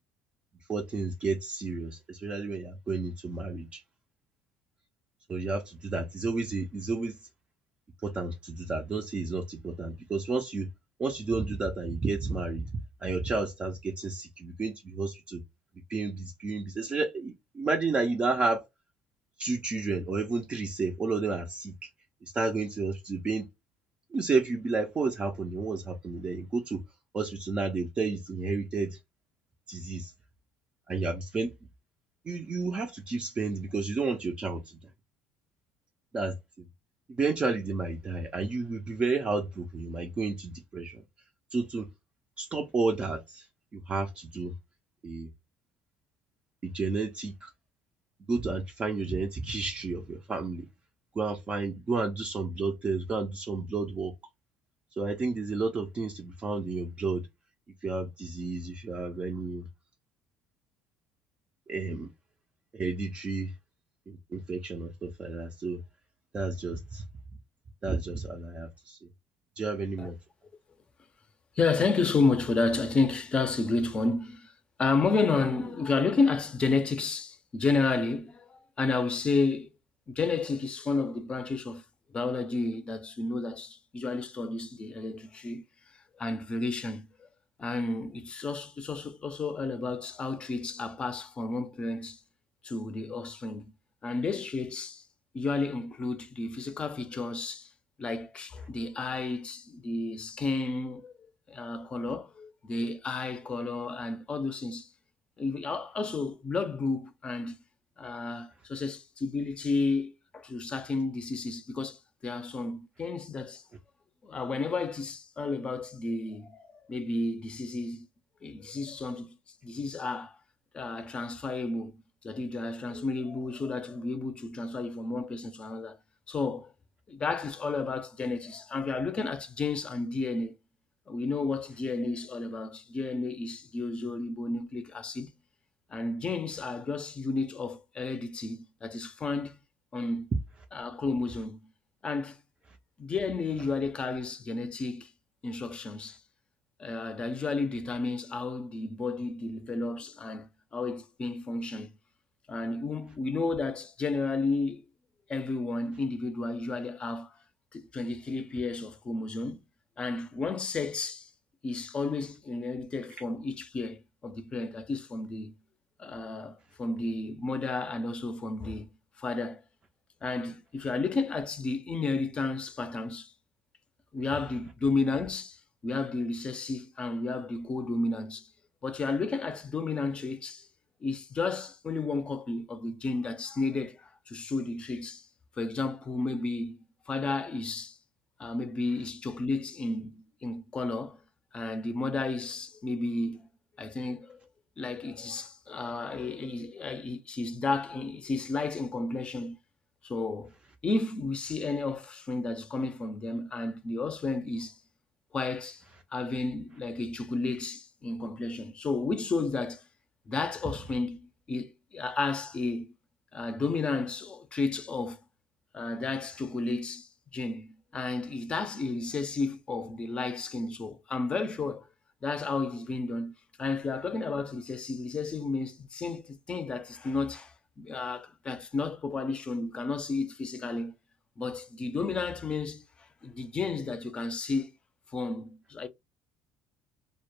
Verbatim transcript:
before things get serious, especially when you are going into marriage. So you have to do that. It's always a it's always important to do that. Don't say it's not important, because once you once you don't do that and you get married and your child starts getting sick, you'll be going to the hospital, be paying this, paying this. Especially imagine that you now have two children or even three sef, all of them are sick. You start going to the hospital paying, you sef you be like what's happening, what's happening? Den you go to hospital now, they will tell you it's inherited disease, and you have spent, you you have to keep spending because you don't want your child to die. That's the thing. Eventually they might die and you will be very heartbroken, you might go into depression. So to stop all that, you have to do a a genetic, go to and find your genetic history of your family. Go and find, go and do some blood tests, go and do some blood work. So I think there's a lot of things to be found in your blood. If you have disease, if you have any um hereditary in- infection or stuff like that. So that's just that's just all I have to say. Do you have any more? Yeah, thank you so much for that. I think that's a great one. Uh, moving on, if you are looking at genetics generally, and I would say genetics is one of the branches of biology that we know that usually studies the hereditary and variation. And it's also, it's also, also all about how traits are passed from one parent to the offspring. And these traits usually include the physical features like the height, the skin uh, color, the eye color, and all those things. If- al- Also, blood group and uh, susceptibility to certain diseases, because there are some things that uh, whenever it is all about the maybe diseases, eh, disease some diseases are uh, transferable, that is, they are transmissible, so that you'll be able to transfer it from one person to another. So that is all about genetics. And we are looking at genes and D N A. We know what D N A is all about. D N A is deoxyribonucleic acid, and genes are just units of heredity that is found on uh, chromosome. And D N A usually carries genetic instructions uh, that usually determines how the body develops and how it's being function. And we we know that generally everyone individual usually have t- twenty-three pairs of chromosome, and one set is always inherited from each pair of the parent, that is from the uh, from the mother and also from the father. And if you are looking at the inheritance patterns, we have the dominant, we have the recessive, and we have the co-dominant. But you are looking at dominant traits, it's just only one copy of the gene that's needed to show the traits. For example, maybe father is uh, maybe is chocolate in in color, and the mother is maybe, I think, like it is uh, a- a- a- she's dark in, she's light in complexion. So if we see any offspring that is coming from them and the offspring is quite having like a chocolate in complexion, so which shows that that offspring is, has a, uh dominant trait of uh, that chocolate gene, and it has a recessive of the light skin. So I'm very sure that's how it is being done. And if you are talking about recessive, recessive means same thing that is not uh, that's not properly shown. You cannot see it physically, but the dominant means the genes that you can see from like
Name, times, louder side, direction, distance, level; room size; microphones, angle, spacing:
voice 1, 0.7-3.8 5.3-7.3 8.0-10.7 11.0-12.7 13.0-15.4 15.9-18.6 19.4-21.7 22.2-23.5 24.1-26.8 27.1-29.0 29.7-30.1 30.9-31.5 32.3-34.8 36.1-36.7 37.1-41.0 41.5-41.9 42.4-43.5 43.7-44.5 45.0-45.3 46.6-47.5 48.3-50.7 51.2-54.1 54.9-57.3 57.8-59.7 61.7-62.1 62.7-63.5 64.1-65.8 66.3-67.0 67.8-69.1 69.6-70.2, right 3 dB, 30° right, 0.4 m, -31 dB
voice 2, 71.6-74.5 74.8-79.7 80.1-81.8 82.1-85.6 86.2-87.1 87.6-92.2 92.6-93.7 94.0-95.0 95.3-97.7 98.0-101.1 101.5-104.9 105.4-107.5 108.0-113.6 114.2-118.1 118.4-119.4 119.6-120.4 120.7-126.0 126.3-126.7 127.1-130.5 131.1-135.3 135.9-139.6 139.9-140.3 140.7-141.6 142.0-142.4 143.0-145.1 145.4-146.2 146.8-152.0 152.5-154.8 155.3-157.4 157.7-159.6 160.0-161.3 161.6-165.5 166.0-168.9 169.2-169.6 170.2-173.3 174.1-178.5 178.8-180.7 181.0-185.2 185.6-186.8 187.1-188.0 188.4-191.2 191.5-193.5 193.8-194.4 194.8-199.6 200.0-200.5 200.8-204.8 205.3-205.8 206.1-209.8 210.3-212.9 213.3-215.2 215.7-221.9 222.2-230.9 231.4-232.8 233.2-234.7 235.1-235.9, left 3 dB, 30° left, 0.5 m, -32 dB
2.1 x 2.0 x 3.0 m
supercardioid pair, 100°, 4 cm